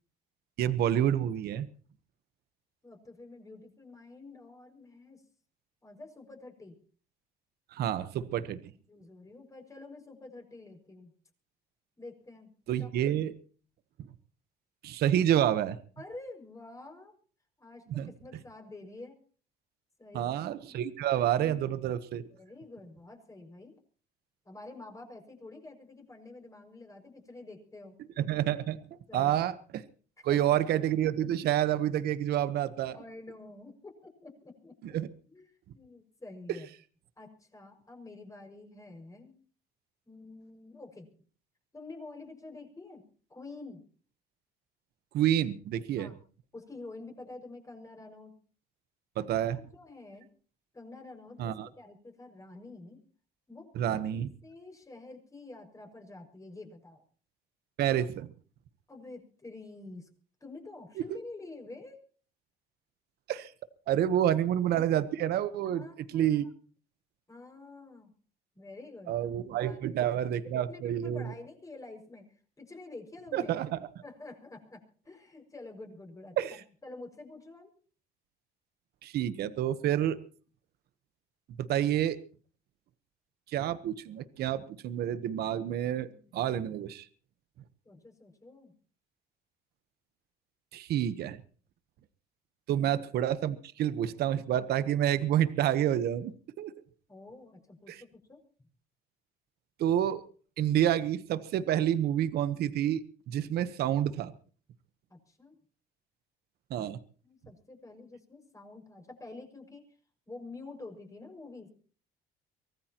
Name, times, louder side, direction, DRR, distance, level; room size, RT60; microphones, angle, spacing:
voice 1, 0.6-1.7 7.7-8.6 12.7-13.3 14.8-15.8 17.9-18.1 20.1-22.2 28.2-28.8 29.1-29.8 30.2-33.0 34.8-35.1 45.1-46.1 49.2-49.6 51.4-51.7 53.7-54.3 57.8-58.3 63.3-63.5 63.9-65.8 66.1-66.4 69.1-71.3 73.3-73.8 76.4-76.6 79.0-80.2 81.6-82.2 83.5-87.1 90.7-91.4 92.7-96.7 97.9-98.0 99.8-100.2 100.6-104.3 106.7-107.0, right 11 dB, 70° right, 13 dB, 1.1 m, -28 dB
voice 2, 2.8-5.2 5.8-6.8 8.9-11.1 12.0-12.9 16.0-17.1 17.6-19.2 20.0-20.9 22.4-23.7 24.4-28.0 29.1-29.5 30.2-30.6 32.9-34.7 35.3-36.7 37.2-39.4 40.0-41.1 41.7-43.0 43.3-43.8 46.0-46.2 46.5-48.3 49.5-50.3 50.7-53.0 53.5-57.0 58.9-60.1 60.4-62.0 64.0-64.3 65.6-66.4 67.3-68.1 68.5-72.3 72.6-73.6 74.0-76.4 76.8-77.7 85.9-86.7 87.8-88.7 92.7-92.9 97.1-98.4 105.1-105.5 106.8-106.9 107.2-110.0 110.3-111.7, left 2 dB, 20° left, 4 dB, 6.0 m, -48 dB
24.0 x 18.5 x 3.0 m, 0.41 s
cardioid pair, 110°, 17 cm